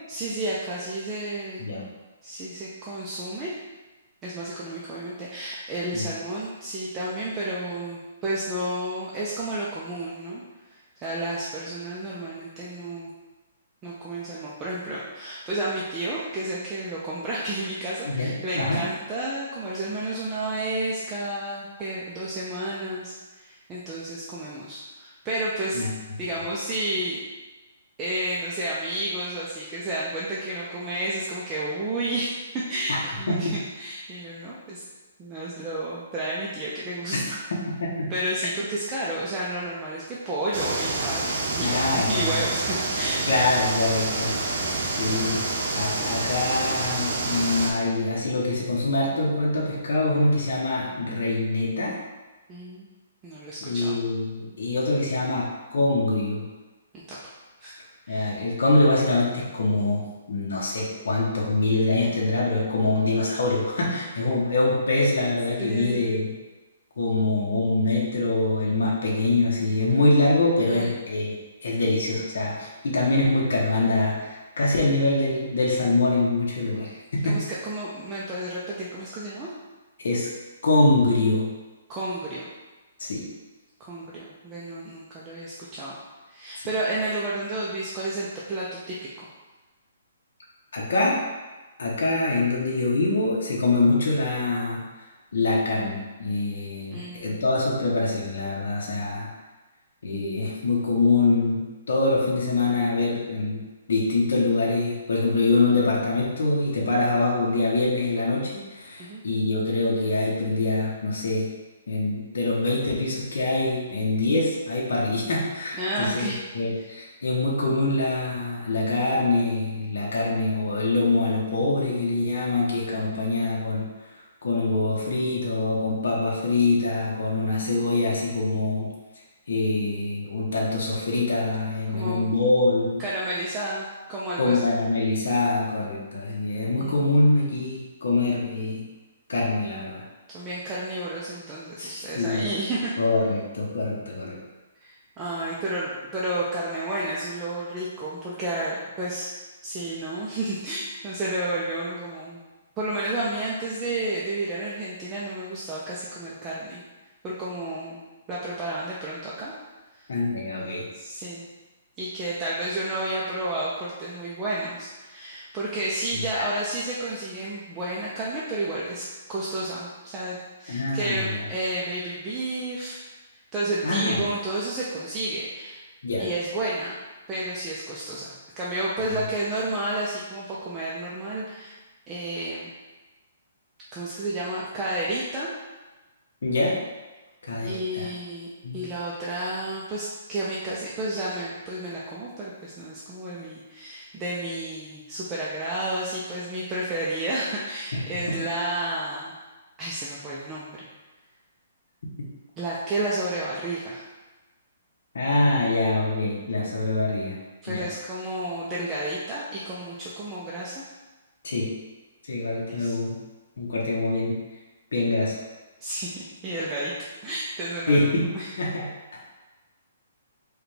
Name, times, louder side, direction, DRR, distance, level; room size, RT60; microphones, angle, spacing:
voice 1, 0.1-1.6 2.2-3.6 4.2-10.4 10.7-13.1 13.8-25.8 26.2-27.2 28.0-34.8 35.2-37.5 38.1-43.3 44.7-45.1 46.0-46.2 52.5-52.9 53.2-54.0 56.9-57.2 57.6-57.8 58.1-58.3 65.6-66.2 70.7-70.9 77.2-79.5 81.9-82.4 83.8-86.0 86.3-89.3 96.9-97.4 109.0-109.2 115.8-116.4 116.7-116.9 131.9-132.3 133.0-134.6 136.8-137.1 140.3-142.9 144.8-149.3 149.6-152.4 152.8-156.8 157.2-158.0 158.3-159.5 160.0-160.1 160.6-161.5 162.0-173.1 173.5-175.8 176.2-176.9 177.3-181.8 182.1-182.7 183.9-185.5 187.6-199.4 199.8-200.9 202.6-204.0 207.6-210.8 212.7-213.0 215.8-216.9 217.2-218.1 218.3-218.5, right 1 dB, 15° right, -7 dB, 0.4 m, -31 dB
voice 2, 18.1-18.8 25.7-25.9 26.3-26.4 32.9-33.0 33.3-33.6 37.1-37.3 37.8-38.1 41.6-42.4 43.3-45.5 45.7-52.0 53.6-56.5 58.1-66.2 67.0-71.3 71.6-77.4 80.0-80.3 80.6-81.5 83.0-83.3 90.7-91.2 91.8-94.8 95.3-99.3 100.0-103.6 103.9-111.5 111.9-123.8 124.4-128.9 129.5-133.0 134.4-138.8 139.3-140.0 141.8-142.5 143.0-144.4 160.1-160.8 166.3-166.5 170.7-171.4 173.8-174.3 176.0-176.3 179.1-179.2 186.4-186.8 187.4-188.1 188.6-188.8 197.9-198.0 205.1-207.4 207.7-207.9 211.4-211.7 212.3-213.2 213.6-214.4 214.9-215.4 217.9-218.3 218.6-218.9, left 2 dB, 70° left, -4 dB, 0.8 m, -24 dB
sound 1, 40.5-47.7, right 3 dB, 60° right, 0.6 m, -28 dB
4.8 x 2.2 x 3.2 m, 1.2 s
hypercardioid pair, 170°, 0 cm